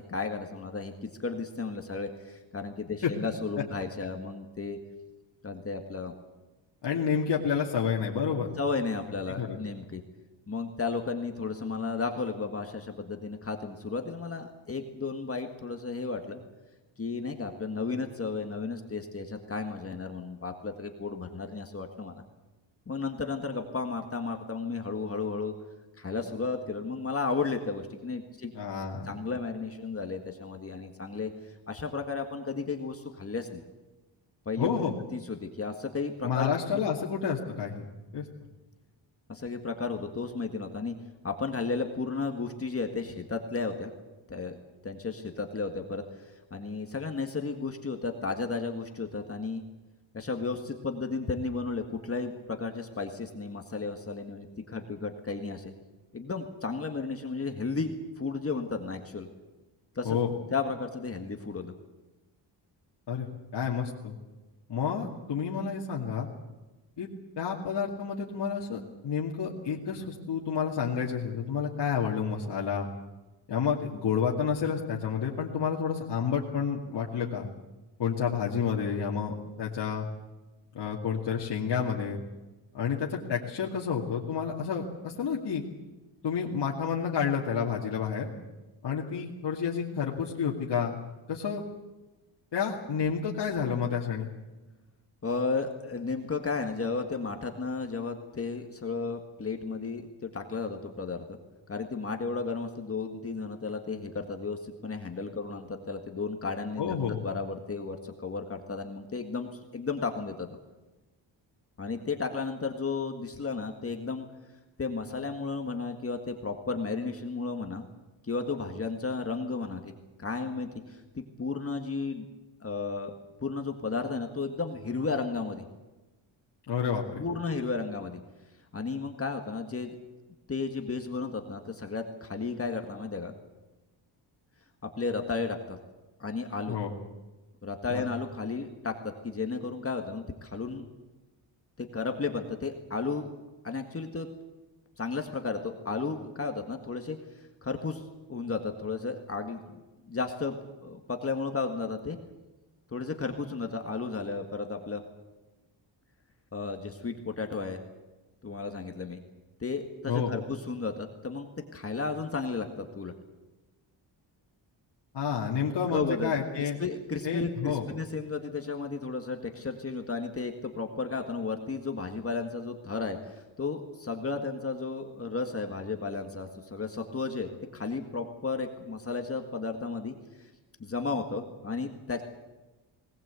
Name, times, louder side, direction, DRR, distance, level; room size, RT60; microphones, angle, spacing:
voice 1, 0.0-4.8 5.4-6.1 8.6-10.0 10.5-16.4 17.0-22.2 22.9-25.5 26.0-28.5 29.0-33.6 34.5-34.8 35.1-36.8 39.3-41.0 41.2-43.9 44.3-49.6 50.1-55.7 56.1-59.3 60.0-60.2 60.5-61.7 95.2-101.4 101.7-110.6 111.8-114.3 114.8-117.9 118.3-119.9 120.2-122.3 122.6-123.1 123.4-125.6 127.2-128.2 128.7-130.0 130.5-133.3 134.8-135.8 136.2-136.8 137.6-140.9 141.8-143.3 143.6-144.3 145.0-148.0 148.3-150.6 150.8-152.2 152.9-155.0 156.5-157.8 158.4-159.2 159.6-163.1 165.9-166.3 166.8-180.5 180.8-182.2, left 4 dB, 30° left, 5 dB, 1.8 m, -33 dB
voice 2, 6.8-8.5 9.4-9.6 28.5-29.1 34.6-35.0 36.2-37.8 38.1-38.3 60.0-60.3 63.1-63.3 63.5-64.1 64.7-66.3 67.0-67.1 67.4-72.9 73.5-77.5 78.0-80.1 80.7-82.2 82.7-85.6 86.2-88.3 88.8-91.0 91.3-91.6 92.5-94.3 106.8-107.2 126.7-127.2 136.7-136.9 137.9-138.1 160.1-160.3 165.1-166.8 167.2-167.8, left 7 dB, 60° left, -4 dB, 2.5 m, -30 dB
20.0 x 19.5 x 8.3 m, 1.1 s
wide cardioid pair, 150°, 46 cm